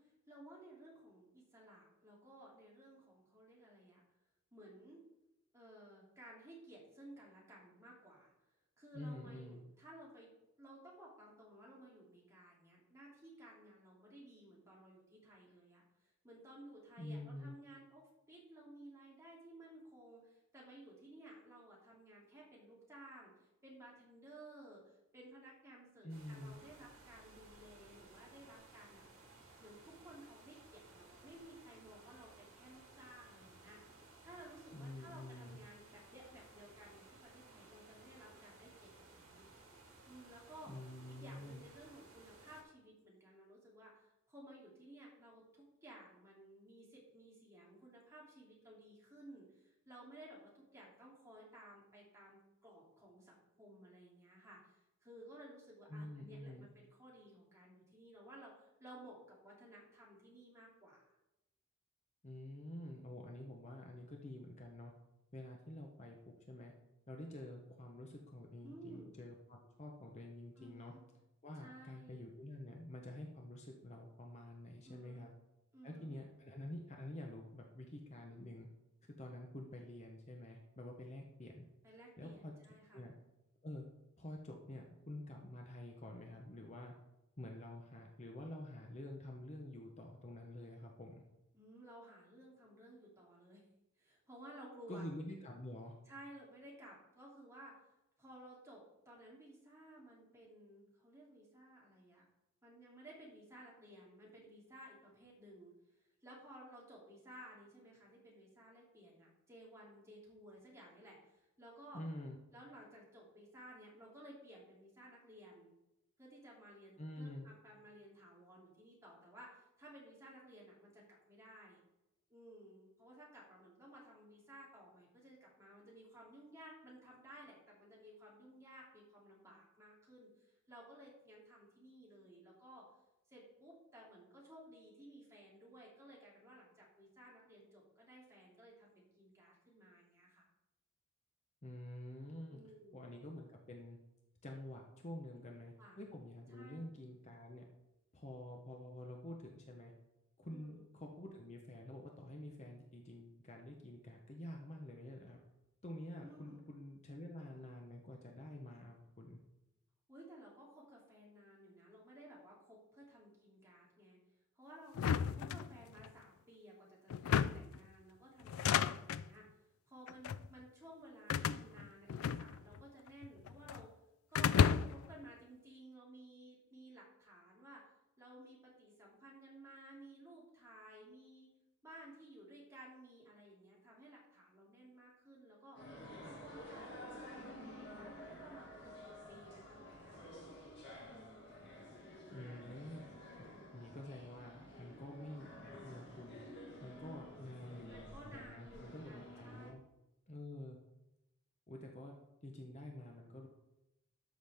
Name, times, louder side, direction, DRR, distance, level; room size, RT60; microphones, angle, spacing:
voice 1, 0.0-4.0 4.5-5.0 5.5-8.3 8.8-10.3 10.6-29.0 29.6-33.8 34.2-39.5 40.1-40.7 41.1-61.2 68.6-69.1 70.6-71.0 71.5-72.3 74.8-75.3 75.7-76.2 81.8-83.0 91.5-93.6 94.0-95.1 96.1-97.8 98.2-102.3 102.6-112.0 112.5-115.7 116.2-121.8 122.3-132.8 133.3-140.5 142.5-143.0 145.8-146.0 146.5-146.9 150.5-150.8 156.2-156.6 160.1-164.2 164.6-165.0 165.3-169.5 169.9-173.9 174.3-174.5 174.9-177.9 178.2-181.5 181.8-185.8 186.2-190.4 193.1-193.7 196.9-197.4 197.9-199.7, right 1 dB, 15° right, -4 dB, 2.7 m, -57 dB
voice 2, 8.9-9.6 17.0-17.6 26.0-26.6 34.7-35.6 40.7-41.6 55.9-56.7 62.2-64.9 65.3-66.7 67.1-70.9 71.4-75.3 75.8-78.7 79.2-81.7 82.2-82.5 82.9-83.1 83.6-83.8 84.2-86.9 87.4-91.2 94.9-95.9 111.9-112.4 117.0-117.5 141.6-142.6 142.9-144.0 144.4-147.7 148.1-149.9 150.4-155.4 155.8-159.4 192.3-193.0 193.7-196.4 196.8-199.8 200.3-200.8 201.7-203.5, left 1 dB, 35° left, 1 dB, 0.9 m, -49 dB
sound 1, 26.1-42.6, right 2 dB, 75° right, 2.7 m, -60 dB
sound 2, 164.9-166.1 167.1-167.8 168.4-169.3 170.1-170.5 171.3-172.8 173.1-173.9 174.4-175.1, left 7 dB, 90° left, 0.3 m, -33 dB
sound 3, 185.7-199.7, left 1 dB, 55° left, 2.1 m, -52 dB
12.5 x 6.2 x 3.5 m, 0.92 s
head